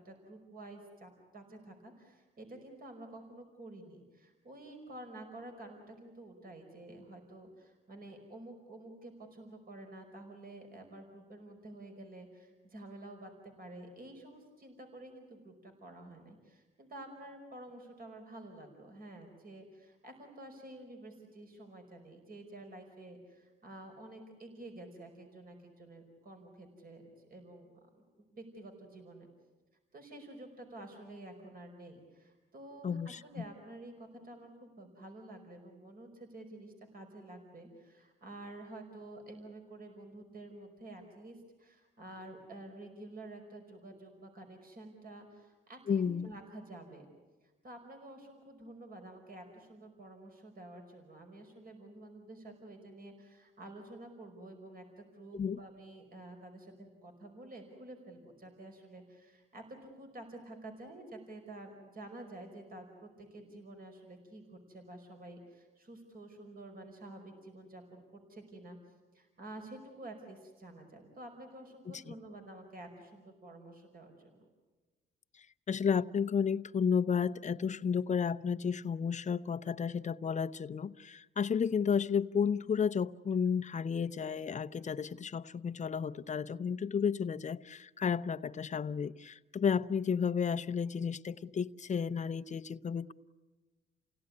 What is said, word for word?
একটা group wise যা যাচে থাকা, এটা কিন্তু আমরা কখনো করিনি। ওই কর না করার কারণটা কিন্তু ওটাই যে হয়তো মানে অমুক, অমুককে পছন্দ করে না তাহলে আবার গ্রুপের মধ্যে হয়ে গেলে ঝামেলাও বাধতে পারে। এই সমস্ত চিন্তা করেই কিন্তু গ্রুপটা করা হয় নাই। কিন্তু আপনার পরামর্শটা আমার ভালো লাগলো। হ্যাঁ, যে এখন তো আর সেই ইউনিভার্সিটির সময়টা নেই। যে যার লাইফে আ অনেক এগিয়ে গেছে একেকজন একেকজনের কর্মক্ষেত্রে এবং আ ব্যক্তিগত জীবনে। তো সেই সুযোগটা তো আসলেই এখন আর নেই। তো আসলে অবশ্যই। আপনার এই কথাটা আমার খুব ভালো লাগলো এবং মনে হচ্ছে যে জিনিসটা কাজে লাগবে। আর হয়তো এভাবে করে বন্ধুদের মধ্যে at least R a regular একটা যোগাযোগ বা কানেকশনটা এট হুম। লিস্ট রাখা যাবে। তো আপনাকে অসংখ্য ধন্যবাদ আমাকে এত সুন্দর পরামর্শ দেওয়ার জন্য। আমি আসলে বন্ধু-বান্ধবদের সাথেও এটা নিয়ে আলোচনা করব এবং একটা গ্রুপ হুম, আমি আ তাদের সাথে কথা বলে খুলে ফেলবো। যাতে আসলে এতটুকু টাচে থাকা যায় যাতে তার জানা যায় যে তার প্রত্যেকের জীবনে আসলে কি ঘটছে বা সবাই সুস্থ, সুন্দর মানে স্বাভাবিক জীবনযাপন করছে কিনা। আ সেটুকু এট লিস্ট জানা যাবে। তো আপনাকে অসংখ্য জি। ধন্যবাদ আমাকে এত সুন্দর পরামর্শ দেওয়ার জন্য। আসলে আপনাকে অনেক ধন্যবাদ। এত সুন্দর করে আপনার যে সমস্যার কথাটা সেটা বলার জন্য। আসলে কিন্তু আসলে বন্ধুরা যখন হারিয়ে যায়, আগে যাদের সাথে সবসময় চলা হতো, তারা যখন একটু দূরে চলে যায়, খারাপ লাগাটা স্বাভাবিক। তবে আপনি যেভাবে আসলে জিনিসটাকে দেখছেন আর এই যে যেভাবে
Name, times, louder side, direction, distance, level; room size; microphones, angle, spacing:
voice 1, 0.0-27.0 27.3-27.9 28.2-29.3 29.9-47.1 47.4-68.8 69.1-74.5, right 1 dB, 45° right, 5.2 m, -50 dB
voice 2, 32.8-33.4 45.9-46.3 55.3-55.6 72.1-72.2 75.4-93.1, left 6 dB, 35° left, 0.7 m, -32 dB
29.5 x 17.5 x 9.7 m
cardioid pair, 90°, 20 cm